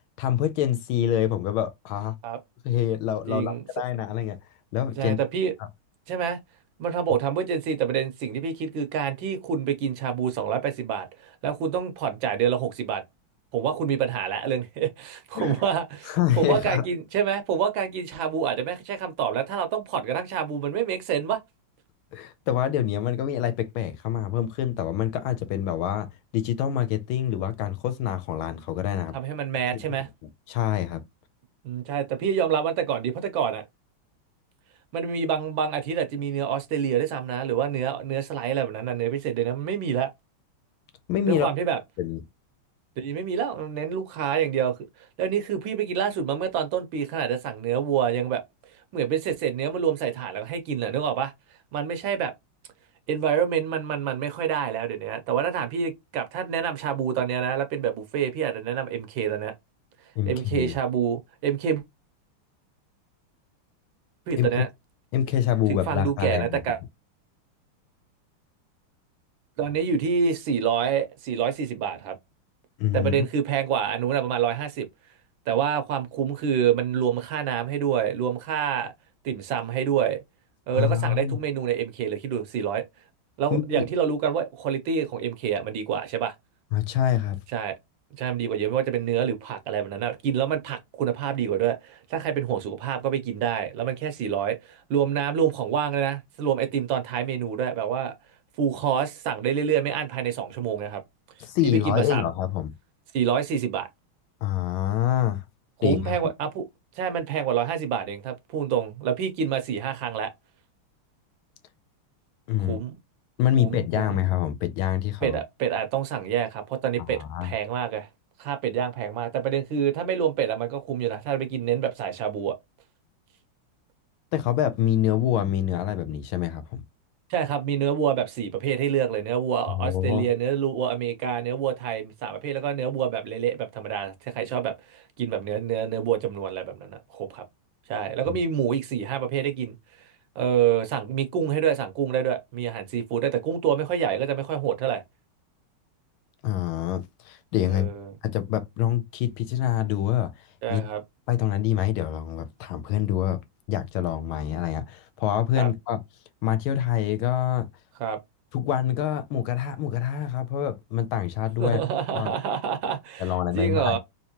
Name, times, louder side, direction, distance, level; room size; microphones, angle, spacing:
voice 1, 0.2-2.2 2.6-4.4 4.7-5.2 15.3-15.6 16.1-16.8 22.1-29.2 29.7-29.8 30.5-31.0 41.1-41.5 42.0-42.2 60.2-60.7 64.4-64.6 65.1-66.6 72.8-73.1 80.7-81.4 83.5-83.9 86.7-87.4 101.4-102.7 104.4-105.4 105.8-106.2 112.5-112.8 113.4-115.4 117.1-117.5 124.3-126.8 129.8-130.3 138.3-138.4 146.4-147.9 148.2-150.3 150.7-150.8 151.3-153.4 153.7-156.0 156.4-157.7 158.5-161.8 162.1-162.3 163.2-164.0, left 11 dB, 85° left, 1.4 m, -26 dB
voice 2, 3.3-3.6 5.0-5.5 6.1-6.4 6.8-13.0 13.5-21.4 29.1-30.1 31.6-33.6 34.9-40.1 41.3-41.8 43.0-44.7 45.2-48.4 48.9-51.3 51.7-52.3 53.1-59.5 60.3-61.8 64.3-64.7 65.7-66.8 69.6-72.2 72.9-74.9 75.5-78.9 79.2-80.2 80.7-82.9 83.4-86.3 87.5-87.7 88.2-98.1 98.6-101.0 101.6-102.2 103.1-103.9 105.8-106.6 107.0-110.3 112.7-112.9 113.6-114.2 115.2-118.1 118.4-122.6 127.3-137.4 137.9-139.7 140.4-145.0 147.7-148.1 150.6-151.0 155.6-155.7 158.0-158.2 161.6-164.0, right 8 dB, 75° right, 1.4 m, -27 dB
3.5 x 2.9 x 2.8 m
omnidirectional pair, 2.3 m